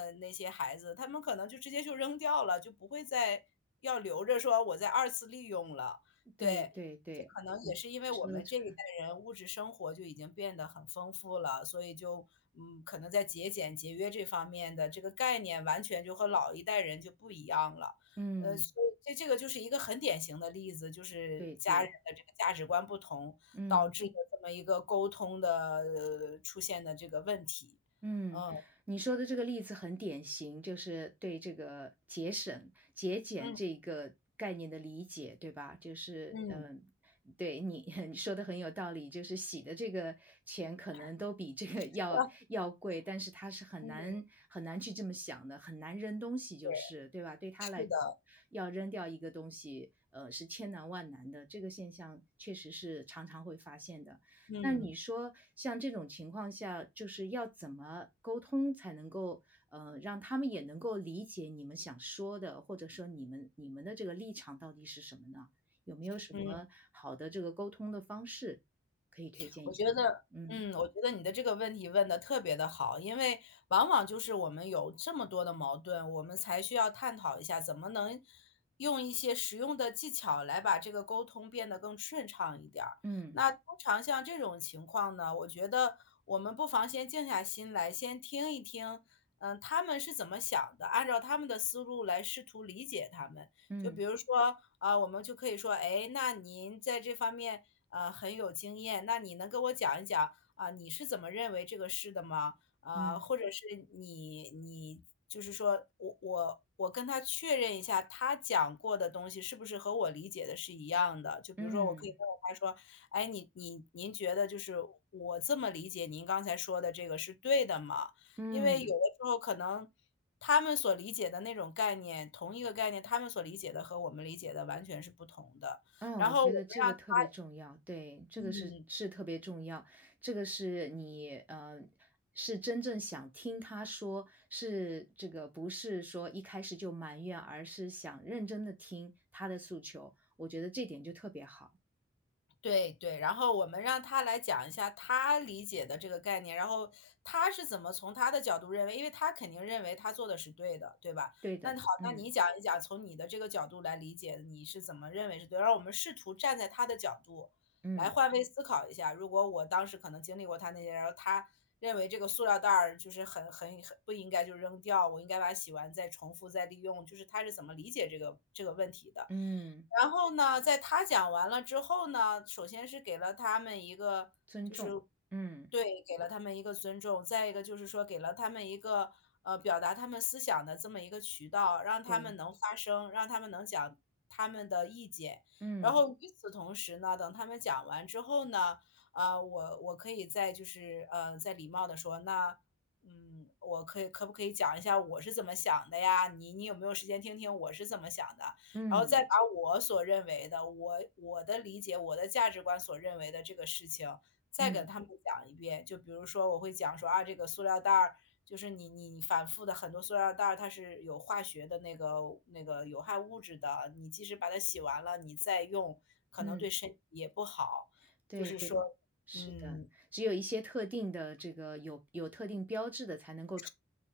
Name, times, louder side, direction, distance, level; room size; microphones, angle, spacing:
voice 1, 0.0-3.4 3.8-6.0 6.4-6.7 7.3-12.2 12.6-17.9 18.4-23.3 23.7-27.7 28.3-28.6 33.4-33.6 36.3-36.6 42.1-42.3 43.8-44.2 46.6-46.9 47.6-48.1 54.5-54.8 66.3-66.6 69.4-70.2 70.5-78.2 78.8-82.9 83.3-86.0 86.3-89.0 89.4-93.5 93.8-97.6 97.9-102.5 102.8-105.0 105.3-118.1 118.5-119.9 120.4-125.8 126.2-127.3 128.4-128.8 142.6-151.3 151.6-157.5 158.0-161.5 161.8-169.3 169.9-174.3 174.7-175.0 175.7-179.1 179.4-183.9 184.3-185.4 185.8-188.8 189.1-192.5 193.0-204.2 204.6-208.2 208.5-215.9 216.3-217.8 218.4-218.9 219.3-219.9, left 6 dB, 65° left, 0.4 m, -35 dB
voice 2, 6.4-7.3 7.6-7.7 8.2-8.7 18.2-18.7 21.4-21.9 23.5-23.9 28.0-34.1 34.4-42.2 42.5-47.8 48.5-49.9 50.1-65.5 65.9-68.6 69.1-69.8 70.3-70.6 83.0-83.4 93.7-94.0 102.9-103.3 111.6-112.1 118.4-118.9 126.0-131.9 132.4-140.1 140.4-141.7 151.4-152.2 157.8-158.1 169.3-169.9 174.5-174.9 175.3-175.7 182.1-182.3 185.6-186.0 198.7-199.1 204.6-204.8 216.4-216.7 218.3-218.7 219.3-223.7, right 1 dB, 10° right, 0.4 m, -41 dB
4.2 x 2.0 x 3.6 m
head